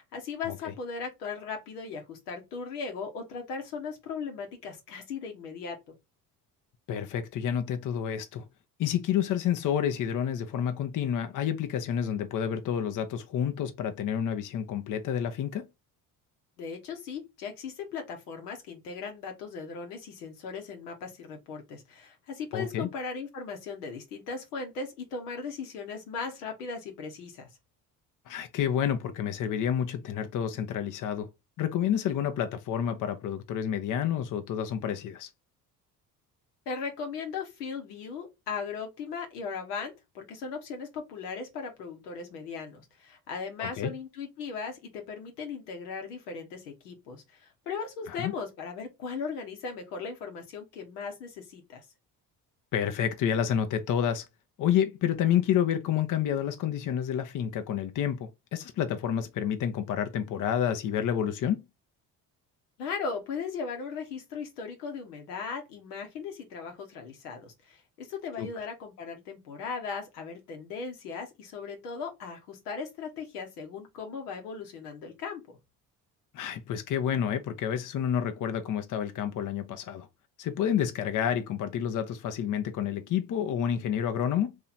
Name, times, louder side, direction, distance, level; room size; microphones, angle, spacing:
voice 1, 0.0-5.9 16.6-27.5 36.7-51.8 62.8-75.4, left 5 dB, 80° left, 1.1 m, -38 dB
voice 2, 6.9-8.4 8.8-15.6 22.5-22.9 28.3-31.3 31.6-35.3 43.6-43.9 48.1-48.3 52.7-54.3 54.6-61.6 68.4-68.5 76.3-80.1 80.4-84.6, left 9 dB, 40° left, 0.7 m, -29 dB
3.0 x 2.8 x 4.0 m
hypercardioid pair, 55°, 46 cm